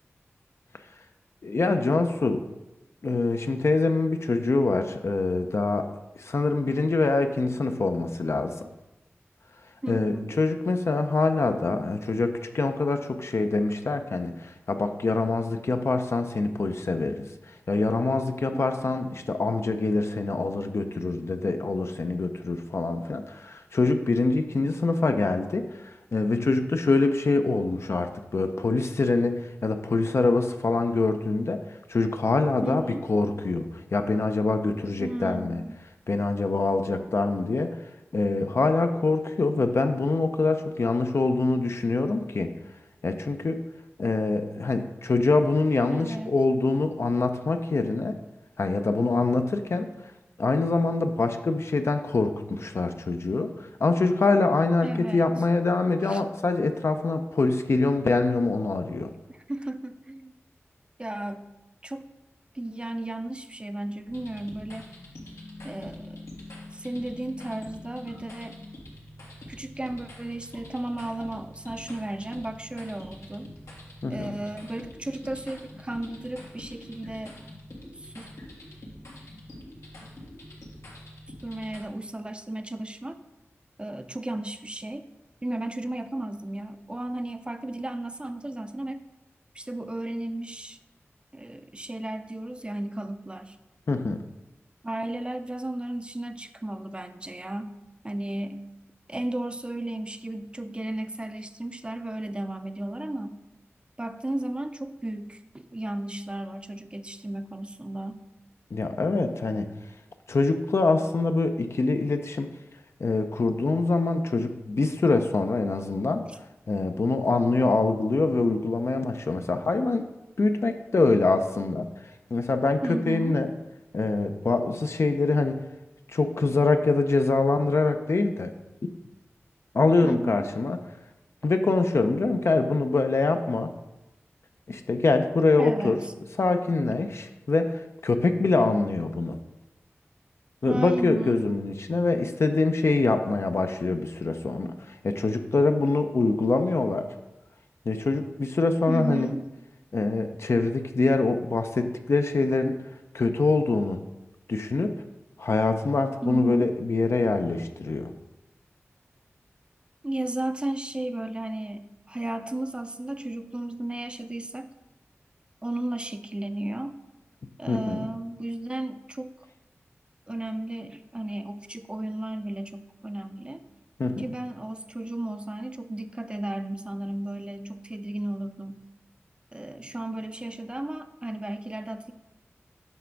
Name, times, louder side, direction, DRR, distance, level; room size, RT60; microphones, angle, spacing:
voice 1, 1.4-2.5 3.0-5.9 6.2-8.5 9.9-17.3 17.7-31.6 31.9-33.7 33.9-35.6 36.1-37.7 38.1-42.5 43.0-43.6 44.0-48.2 48.6-49.9 50.4-53.5 53.8-59.1 74.0-74.4 93.9-94.2 108.7-109.7 110.3-112.5 113.0-116.2 116.7-120.1 120.4-121.9 122.3-123.5 123.9-125.6 126.1-128.5 129.7-130.8 131.4-133.7 134.7-136.0 136.4-139.4 140.6-147.1 147.9-149.3 149.9-152.8 153.1-154.0 154.5-154.9 155.4-158.1 167.7-168.1 174.0-174.3, left 3 dB, 65° left, 7 dB, 0.5 m, -24 dB
voice 2, 9.8-10.4 18.5-18.6 32.6-33.0 35.0-35.8 45.9-46.3 54.8-55.2 56.1-56.2 59.3-60.3 61.0-61.5 61.8-62.1 62.5-64.9 65.6-66.2 66.7-68.6 69.5-73.5 74.1-77.3 77.8-78.3 81.3-83.2 83.8-85.0 85.4-89.0 89.5-90.8 91.3-93.6 94.8-97.7 98.0-98.6 99.1-103.4 104.0-108.2 116.3-116.4 122.8-123.4 130.0-130.5 135.6-136.1 140.7-141.6 148.9-149.4 156.2-156.7 160.0-164.7 165.6-167.0 167.6-169.3 170.3-173.6 174.2-178.9 179.5-182.1, right 1 dB, 20° right, 8 dB, 0.4 m, -34 dB
sound 1, 64.1-81.8, left 1 dB, 90° left, 1.6 m, -45 dB
7.3 x 3.4 x 5.9 m, 0.98 s
wide cardioid pair, 85°, 5 cm